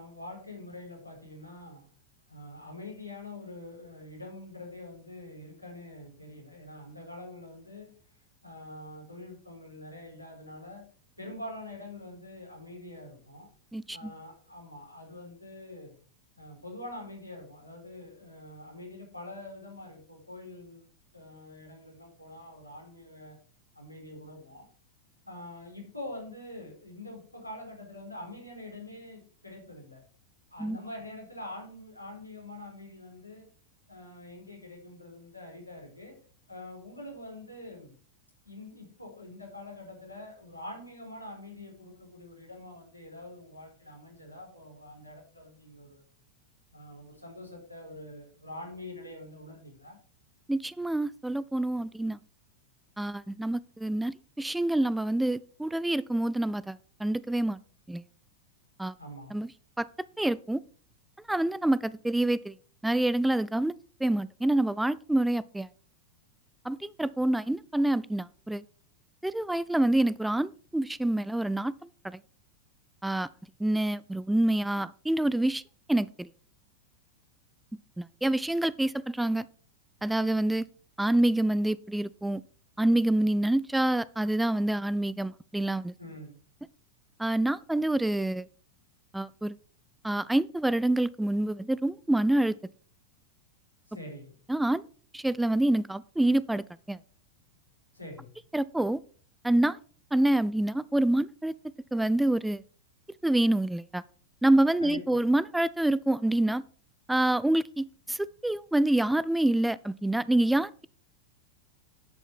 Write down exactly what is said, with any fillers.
வாழ்க்கை முறையில் பார்த்தீங்கன்னா அமைதியான ஒரு இடம்ன்றதே வந்து இருக்கானே தெரியல. ஏன்னா அந்த காலங்களில் வந்து தொழில்நுட்பங்கள் நிறைய இல்லாதனால பெரும்பாலான இடங்கள் வந்து அமைதியாக இருக்கும். நிச்சயம். ஆமாம், அது வந்து பொதுவான அமைதியாக இருக்கும். அதாவது அமைதியில் பல விதமாக இருக்குது. இப்போ கோயில் இடங்களுக்கெல்லாம் போனால் ஒரு ஆன்மீக அமைதியை உணர்வோம். இப்போ வந்து இந்த இப்போ காலகட்டத்தில் வந்து அமைதியான இடமே கிடைப்பதில்லை. அந்த மாதிரி நேரத்தில் ஆன் ஆன்மீகமான அமைதி வந்து எங்கே கிடைக்கும்ன்றது வந்து அரிதாக இருக்குது. உங்களுக்கு வந்து இப்போ இந்த காலகட்டத்தில் ஒரு ஆன்மீகமான அமைதியை கொடுக்கக்கூடிய ஒரு இடமா வந்து ஏதாவது உங்கள் வாழ்க்கையில் அமைஞ்சதா? இப்போ அந்த இடத்துல வந்து நீங்கள் ஒரு ஒரு சந்தோஷத்தை ஒரு ஒரு ஆன்மீக நிலையை வந்து உணர்ந்தீங்களா? நிச்சயமா சொல்ல போனோம் அப்படின்னா, ஆ நமக்கு நெறைய விஷயங்கள் நம்ம வந்து கூடவே இருக்கும்போது நம்ம அத கண்டுக்கவே மாட்டோம் இல்லையா? ஆ ஆமாம். நம்ம பக்கத்திலே இருக்கும். ஆனா வந்து நமக்கு அது தெரியவே தெரியாது. நெறைய இடங்கள்ல அத கவனிச்சுக்கவே மாட்டோம். ஏன்னா நம்ம வாழ்க்கை முறை அப்படி ஆயிடுச்சு. அப்படிங்கிறப்போ நான் என்ன பண்ணேன் அப்படின்னா, ஒரு சிறு வயதில வந்து எனக்கு ஒரு ஆன்மீக விஷயம் மேல ஒரு நாட்டம் கிடைக்கும். ஆ அது என்ன? ஒரு உண்மையா? அப்படின்ற ஒரு விஷயம் எனக்கு தெரியும். நெறைய விஷயங்கள் பேசப்படுறாங்க. அதாவது வந்து ஆன்மீகம் வந்து இப்படி இருக்கும். ஆன்மீகம் நீ நெனச்சா அதுதான் வந்து ஆன்மீகம் அப்படிலாம் வந்து ம். அ நான் வந்து ஒரு அ ஒரு அ ஐந்து வருடங்களுக்கு முன்பு வந்து ரொம்ப மன அழுத்தத்தில சரி, ஆன்மீக விஷயத்தில வந்து எனக்கு அவ்வளோ ஈடுபாடு கிடையாது. சரி. அப்படிங்கிறப்போ அ நான் என்ன பண்ணேன் அப்படின்னா, ஒரு மன அழுத்தத்துக்கு வந்து ஒரு தீர்வு வேணும் இல்லையா? நம்ம வந்து இப்போ கண்டிப்பா. ஒரு மன அழுத்தம் இருக்கும் அப்படின்னா, ஆ உங்களுக்கு சுத்தியும் வந்து யாருமே இல்ல அப்படின்னா, நீங்க யார்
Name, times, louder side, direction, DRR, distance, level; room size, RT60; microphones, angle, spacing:
voice 1, 0.0-1.9 2.3-8.0 8.4-10.9 11.2-13.5 13.9-15.9 16.4-20.8 21.1-23.4 23.7-24.7 25.3-30.0 30.5-33.5 33.9-36.2 36.5-38.0 38.4-46.1 46.7-50.0 59.0-59.4 86.0-86.4 93.9-94.4 97.9-98.4 104.8-105.3, left 1 dB, 90° left, -1 dB, 4.6 m, -45 dB
voice 2, 13.7-14.1 30.6-30.8 50.5-52.2 53.0-57.6 57.9-58.0 58.8-58.9 59.3-59.5 59.8-59.9 60.2-60.6 61.3-62.5 62.8-63.7 64.0-65.7 66.6-68.6 69.2-71.7 72.0-72.2 73.0-73.3 73.6-75.6 75.9-76.3 78.0-79.4 80.0-80.6 81.0-82.4 82.8-85.9 87.2-88.5 89.1-89.5 90.0-92.6 94.5-94.8 95.1-97.0 98.5-99.0 99.4-99.8 100.1-101.5 101.9-102.6 103.2-104.0 104.4-106.6 107.1-110.9, right 1 dB, 5° right, 18 dB, 0.4 m, -27 dB
10.5 x 8.1 x 4.4 m, 0.42 s
figure-of-eight pair, 90°, 0 cm